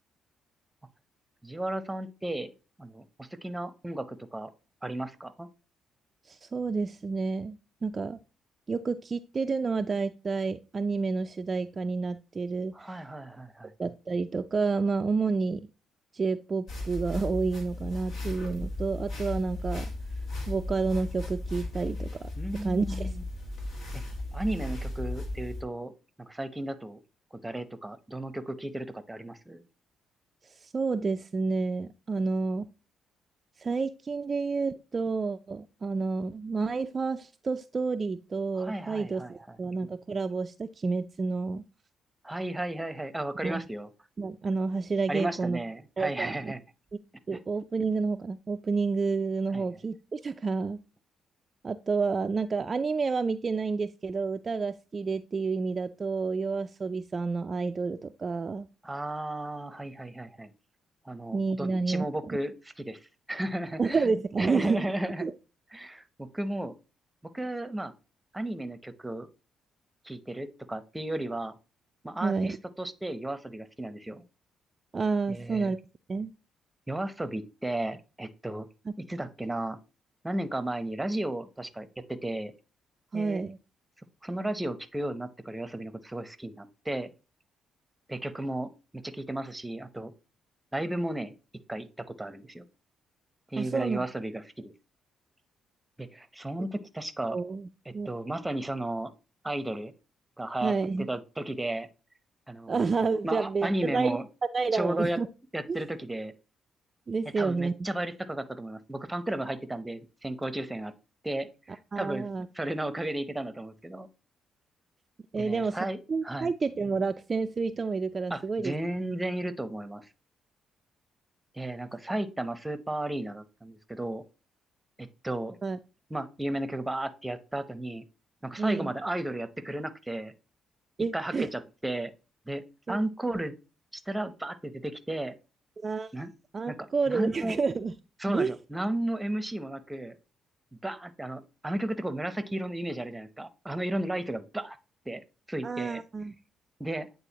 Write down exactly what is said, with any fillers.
あ、藤原さんって、あの、お好きな音楽とかありますか？そうですね。なんか、よく聞いてるのは大体アニメの主題歌になってるはいはいはいはい。だったりとか、まあ、主に J-ジェイポップ が多いのかなっていうのと、あとはなんか、ボカロの曲聞いたりとかうーって感じです。ん。え、アニメの曲っていうと、なんか最近だと、こう誰とか、どの曲聴いてるとかってあります？そうですね。あの、最近で言うと、あの、マイファーストストーリーとはいはいハイドスはいはい。がなんかコラボした鬼滅のはいはいはいはい。あ、わかりますよ。まあの、柱稽ありました古のね。はいはいはいはい。オープニングの方かな。オープニングの方を聞はいはい。いてとか、あとは、なんかアニメは見てないんですけど、歌が好きでっていう意味だと、夜遊びさんのアイドルとかああ、はいはいはいはい。あの、になどっちもりますかね。僕好きです。そうですか。僕も、僕、まあ、アニメの曲を聴いてるとかっていうよりは、まあ、アーはい。ティストとして夜遊びが好きなんですよ。ああ、そうなんでで、すね。夜遊びって、えっと、あいつだっけな、何年か前にラジオを確かやってて、で、はい。そ、そのラジオを聴くようになってから夜遊びのことすごい好きになって、で、曲もめっちゃ聴いてますし、あと、ライブもね、一回行ったことあるんですよ。ってあ、いうぐらそうなんでい夜遊びが好きです。で、その時確か、えっと、す。まさにその、アイドルが流行ってはい。た時で、あの、ああ、じゃあまあ、アニめっちゃ倍率メも高いだろうな。ちょうどや、やってる時で、でえ、多分めすよね。っちゃ倍率高かったと思います。僕ファンクラブ入ってたんで、先行抽選あって、あ多分あ、それのおかげでいけたんだと思うんですけど、えーでで、もそこさい、にはい。入ってても落選する人もいるからすあ、ごいです。全然いると思います。で、なんか埼玉スーパーアリーナだったんですけど、えっと、はい。まあ、有名な曲バーってやった後に、なんか最後までうん。アイドルやってくれなくて、一え、回はけちゃって、で、アンコールしたらバーって出てきて、あ、な、アなんか、ンコールの曲なんも、なんだ。そうなんですよ。なんも エムシー もなく、バーってあの、あの曲ってこう紫色のイメージあるじゃないですか。あの色のライトがバーってついあて、あ、で、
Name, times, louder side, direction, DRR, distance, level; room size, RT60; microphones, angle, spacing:
voice 1, 1.4-2.5 2.8-4.5 4.8-5.5 12.7-13.7 22.4-23.2 23.9-24.0 24.3-25.9 26.2-27.0 27.3-29.6 38.5-39.6 42.2-43.9 45.1-46.6 47.3-47.4 49.5-49.7 58.8-60.5 61.0-63.0 63.3-64.1 64.4-65.2 65.7-66.7 67.3-67.9 68.3-69.3 70.0-71.5 72.0-74.2 75.3-75.7 76.9-78.7 79.1-79.8 80.2-82.5 83.1-83.4 84.2-87.1 88.1-90.1 90.7-91.3 91.7-92.6 93.5-94.7 96.0-97.4 97.9-99.1 99.4-99.9 100.4-101.9 102.5-102.9 103.2-104.2 104.7-105.2 105.5-106.3 107.4-110.9 111.2-112.3 112.5-114.1 115.4-116.5 118.3-120.1 121.5-124.2 125.0-125.6 126.1-128.0 128.4-130.3 131.1-132.1 132.5-133.5 133.9-135.3 136.1-136.3 136.7-136.8 137.1-137.6 138.2-140.1 140.8-144.8 145.1-145.2 145.5-146.0 146.8-147.1, right 1 dB, 15° right, 13 dB, 0.8 m, -34 dB
voice 2, 6.2-8.2 8.7-13.0 13.8-15.7 16.1-19.9 20.5-23.1 30.4-32.7 33.6-41.6 43.4-43.6 44.2-45.6 46.0-46.5 47.3-50.8 51.6-58.7 61.3-62.4 63.8-64.9 65.2-65.3 72.2-72.6 74.9-75.8 76.1-76.3 83.1-83.6 93.6-94.0 97.3-97.7 97.9-98.1 100.6-101.1 102.7-104.2 104.5-105.3 105.7-105.8 107.1-107.7 111.9-112.5 115.3-115.8 116.1-118.7 125.6-125.8 128.6-128.9 131.0-131.5 132.9-133.0 135.8-136.1 136.5-137.9 138.3-138.6 145.6-146.3, right 4 dB, 40° right, 8 dB, 0.3 m, -30 dB
sound 1, 16.7-25.6, left 2 dB, 70° left, 1.8 m, -36 dB
9.0 x 3.8 x 2.9 m, 0.32 s
hypercardioid pair, 50°, 0 cm